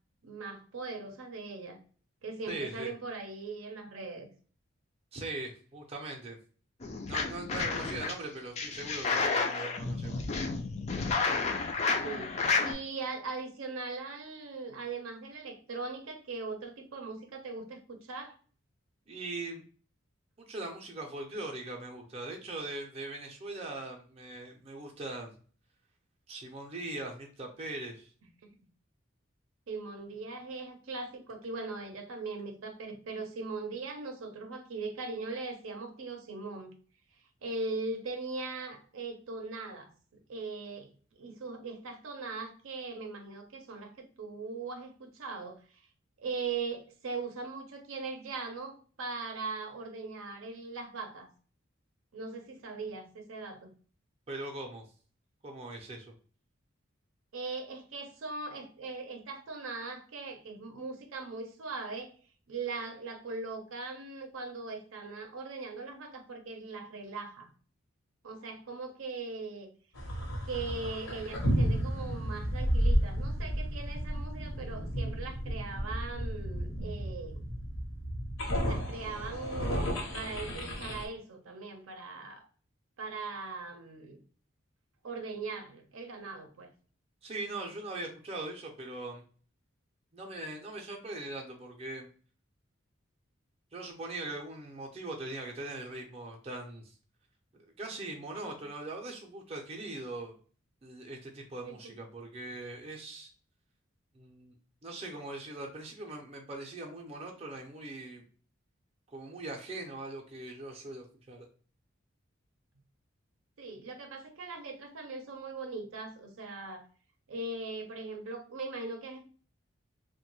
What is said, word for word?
más poderosas de ella, que siempre Sí, salen sí, por ahí en las redes. sí, justamente. No, no, no reconocía el nombre, pero estoy seguro que todo el mundo lo conoce. Y a- adicional al, además de la electrónica, ¿qué otro tipo de música te gusta escuchar? Y mucho la música folclórica me gusta. De hecho, de, de Venezuela me, me gusta Simón Díaz, Mirta Pérez. Simón Díaz es clásico aquí, bueno, ella también, Mirta Pérez, pero Simón Díaz, nosotros aquí de cariño le decíamos tío Simón. Él tenía eh, tonadas, eh, y sus, estas tonadas que me imagino que son las que tú has escuchado, eh, se usan mucho aquí en el llano para ordeñar el- las vacas. No sé si sabías ese dato. Pero ¿cómo? ¿Cómo es eso? Eh, es que son es- eh, estas tonadas que, que es música muy suave, la, la colocan cuando están ah, ordeñando las vacas porque las relaja. O sea, es como que, que ellas se sienten como más tranquilitas. No sé qué tiene esa música, pero siempre las creaban, eh, las creaban para, ese- para eso también, para, para mm, ordeñar el ganado, pues. Sí, no, yo no había escuchado eso, pero no me, no me sorprende tanto porque yo suponía que algún motivo tenía que tener el ritmo tan casi monótono. La verdad es un gusto adquirido eh, este tipo de música porque es, mm, no sé cómo decirlo, al principio me, me parecía muy monótono y muy, como muy ajeno a lo que yo suelo escuchar. Sí, lo que pasa es que las letras también son muy bonitas, o sea, eh, por ejemplo, me imagino que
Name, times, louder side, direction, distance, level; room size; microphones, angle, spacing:
voice 1, 0.2-1.8 2.2-4.3 12.0-18.4 28.4-28.5 29.7-36.7 37.4-39.9 40.3-45.8 46.2-51.3 52.1-53.7 57.3-62.1 62.5-67.5 68.2-69.7 70.5-77.4 78.7-82.5 83.0-84.2 85.0-86.7 98.3-98.7 101.7-101.9 113.6-116.9 117.3-119.2, right 3 dB, 80° right, 0.5 m, -40 dB
voice 2, 2.5-2.9 5.1-6.4 7.0-10.2 19.1-19.6 20.4-25.3 26.3-28.1 54.3-54.8 55.4-56.1 87.2-89.2 90.1-92.1 93.7-96.9 97.8-100.3 100.8-103.3 104.1-104.5 104.8-108.2 109.1-111.5, right 2 dB, 30° right, 0.5 m, -41 dB
sound 1, 6.8-8.1 8.6-12.7, left 4 dB, 30° left, 0.3 m, -31 dB
sound 2, 69.9-81.0, equal, 75° left, 0.9 m, -32 dB
3.0 x 2.2 x 2.9 m
head